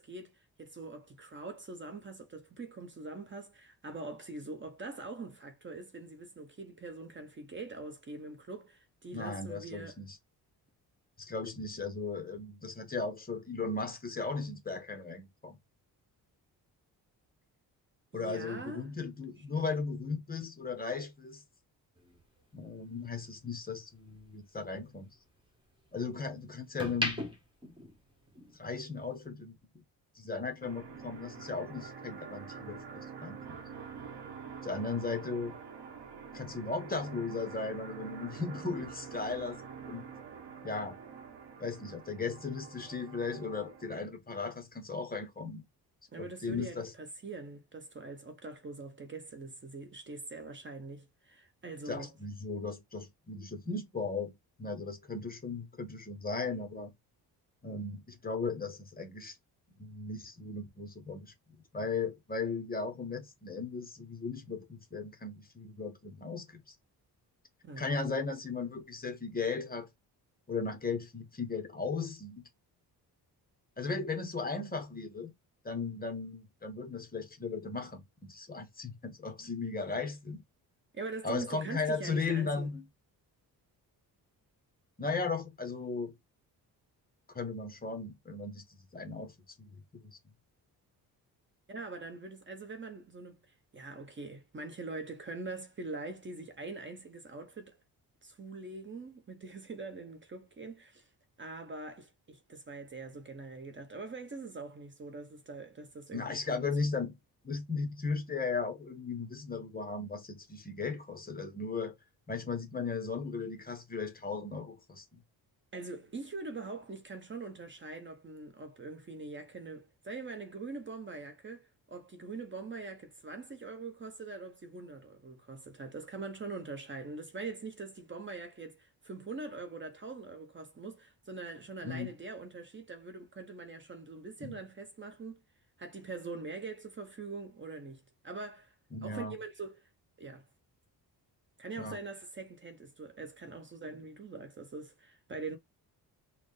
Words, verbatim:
geht, jetzt so, ob die Crowd zusammenpasst, ob das Publikum zusammenpasst, aber ob sie so, ob das auch ein Faktor ist, wenn sie wissen, okay, die Person kann viel Geld ausgeben im Club, die Nein, lassen das glaube ich wir. nicht. Das glaube ich nicht. Also, ähm, das hat ja auch schon, Elon Musk ist ja auch nicht ins Berghain reingekommen. Oder also Ja, berühmte, du, nur weil du berühmt bist oder reich bist, ähm, heißt es nicht, dass du jetzt da reinkommst. Also du, kann, du kannst ja in einem reichen Outfit in Designerklamotten kommen, das ist ja auch nicht keine Garantie dafür, dass du reinkommst. Auf der anderen Seite kannst du ein Obdachloser sein, also wenn du einen coolen Style hast und ja, weiß nicht, auf der Gästeliste steht vielleicht oder den Eintritt parat hast, kannst du auch reinkommen. Das aber das Problem würde ja ist, nicht dass passieren, dass du als Obdachloser auf der Gästeliste se- stehst, sehr wahrscheinlich. das, Also, wieso, das, das würde ich jetzt nicht behaupten. Also das könnte schon, könnte schon sein, aber ähm, ich glaube, dass das eigentlich nicht so eine große Rolle spielt. Weil, weil ja auch im letzten Endes sowieso nicht überprüft werden kann, wie viel du dort drin ausgibst. Kann ja mhm. sein, dass jemand wirklich sehr viel Geld hat oder nach Geld viel, viel Geld aussieht. Also wenn, wenn es so einfach wäre, dann, dann, dann würden das vielleicht viele Leute machen und sich so anziehen, als ob sie mega reich sind. Ja, aber das Aber Ding es ist, du kommt kannst dich keiner ja zu nicht denen anziehen. dann, naja doch, also könnte man schon, wenn man sich dieses eine Outfit zulegt oder so. Ja, aber dann würde es, also wenn man so eine, ja, okay, manche Leute können das vielleicht, die sich ein einziges Outfit zulegen, mit dem sie dann in den Club gehen. Aber ich, ich, das war jetzt eher so generell gedacht. Aber vielleicht ist es auch nicht so, dass es da, dass das Na, irgendwie ich glaube nicht, dann müssten die Türsteher ja auch irgendwie ein Wissen darüber haben, was jetzt wie viel Geld kostet. Also nur, manchmal sieht man ja eine Sonnenbrille, die kann vielleicht tausend Euro kosten. Also ich würde behaupten, ich kann schon unterscheiden, ob, ein, ob irgendwie eine Jacke, eine, sagen wir mal eine grüne Bomberjacke, ob die grüne Bomberjacke zwanzig Euro gekostet hat, ob sie hundert Euro gekostet hat. Das kann man schon unterscheiden. Das war jetzt nicht, dass die Bomberjacke jetzt fünfhundert Euro oder tausend Euro kosten muss, sondern schon alleine Hm. der Unterschied, da würde, könnte man ja schon so ein bisschen dran festmachen, hat die Person mehr Geld zur Verfügung oder nicht. Aber auch wenn Ja, jemand so, ja, kann ja auch sein, ja. dass es Secondhand ist. Du, es kann auch so sein, wie du sagst, dass es bei den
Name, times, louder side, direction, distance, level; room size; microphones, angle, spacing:
voice 1, 0.0-10.0 18.1-18.9 19.6-19.7 46.1-52.1 67.6-67.9 80.9-82.7 91.7-93.4 93.7-97.8 98.2-101.1 101.4-106.6 115.7-135.4 135.8-138.7 139.0-139.8 140.2-140.5 141.6-145.6, right 3 dB, 30° right, 0.9 m, -43 dB
voice 2, 9.1-10.2 11.2-15.6 18.1-21.4 22.5-25.1 25.9-27.3 28.6-29.6 30.2-33.4 34.6-35.5 36.3-39.6 39.9-40.1 40.6-41.0 41.6-45.6 46.2-46.9 51.9-54.3 54.6-56.9 57.6-59.3 59.8-61.3 61.7-66.7 67.8-69.9 70.5-72.5 73.8-75.3 75.6-80.4 81.2-82.8 85.0-86.1 87.3-90.2 106.1-107.1 107.4-112.0 112.3-115.0 131.8-132.1 134.4-134.6 138.9-139.4 141.8-142.0, left 4 dB, 20° left, 1.0 m, -36 dB
sound 1, 22.0-24.3 24.7-26.1 26.6-28.7 29.0-29.3, left 1 dB, 10° right, 1.3 m, -39 dB
sound 2, 30.6-43.9, right 6 dB, 80° right, 1.2 m, -47 dB
4.3 x 2.2 x 3.2 m
cardioid pair, 120°, 39 cm